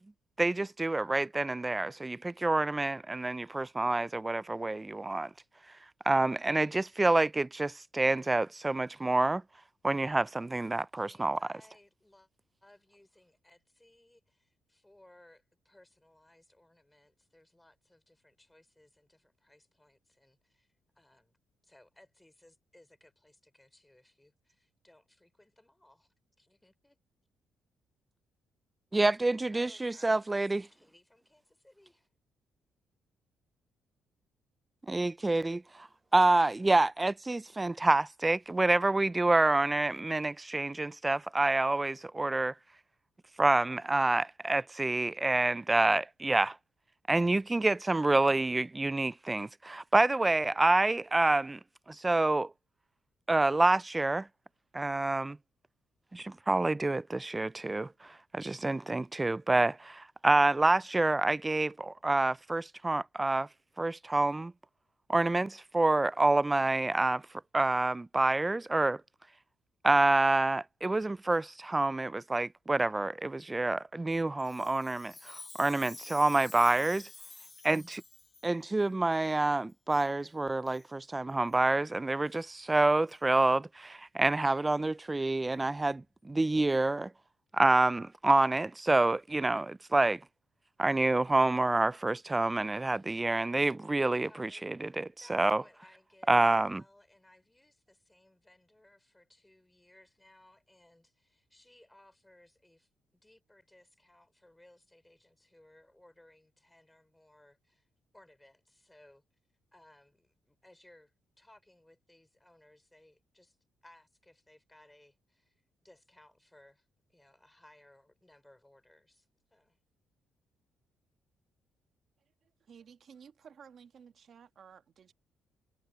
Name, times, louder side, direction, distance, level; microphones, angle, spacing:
voice 1, 0.4-5.3 6.1-9.4 9.8-11.4 28.9-30.6 34.9-35.9 36.1-42.5 43.4-46.6 47.1-51.6 51.9-52.5 53.3-54.3 54.7-55.4 56.1-63.5 63.8-64.5 65.1-67.2 67.5-69.0 69.8-77.1 77.6-78.0 78.4-87.1 87.5-90.2 90.8-95.6 96.3-96.8, right 2 dB, 15° right, 0.3 m, -27 dB
voice 2, 11.1-12.3 12.6-21.4 21.6-27.0 29.5-32.1 94.2-102.9 103.2-109.2 109.7-113.6 113.8-119.8, left 1 dB, 10° left, 5.0 m, -62 dB
Chime, 74.4-78.5 79.1-79.2 79.9-80.1 80.7-80.8 81.5-81.6 82.3-82.4 83.1-83.2, left 3 dB, 25° left, 2.7 m, -50 dB
voice 3, 122.7-125.1, right 7 dB, 50° right, 1.4 m, -54 dB
cardioid pair, 115°, 0 cm